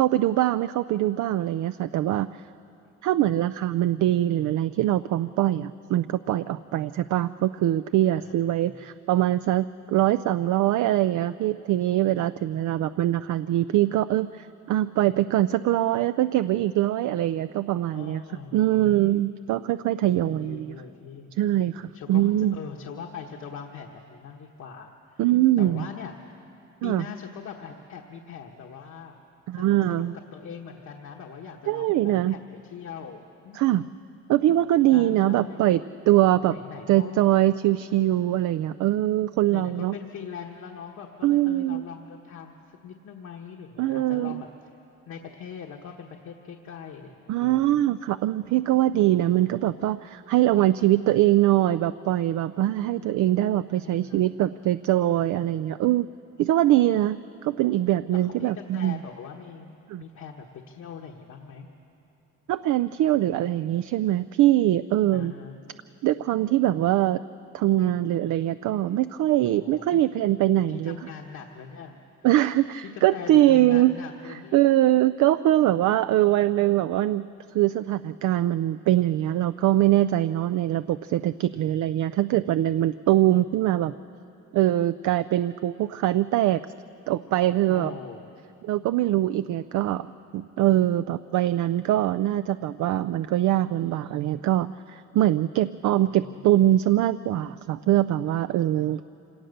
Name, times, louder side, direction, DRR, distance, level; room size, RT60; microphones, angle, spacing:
voice 1, 0.0-2.3 3.0-18.2 18.5-20.7 21.4-22.6 25.2-25.9 26.8-27.0 29.5-30.1 31.7-32.4 33.5-33.8 34.3-36.5 36.9-40.0 41.2-41.8 43.8-44.4 47.3-56.1 56.4-59.0 59.9-60.0 62.5-65.3 66.0-67.2 67.5-71.0 72.2-73.9 74.5-77.3 77.5-83.9 84.5-86.6 87.1-87.9 88.6-90.1 90.3-99.0, right 13 dB, 75° right, 13 dB, 0.5 m, -23 dB
voice 2, 8.1-8.8 17.9-19.2 20.1-21.3 21.8-25.3 25.6-26.2 26.8-29.2 29.5-33.9 34.9-35.6 36.5-37.3 38.6-39.0 39.5-44.5 45.1-47.7 53.7-54.3 58.1-61.7 65.1-65.6 69.4-70.0 70.7-72.0 72.9-74.6 81.5-82.4 87.7-88.3 96.0-96.4, left 6 dB, 70° left, 0 dB, 1.3 m, -42 dB
26.0 x 18.0 x 6.6 m, 2.8 s
cardioid pair, 90°, 30 cm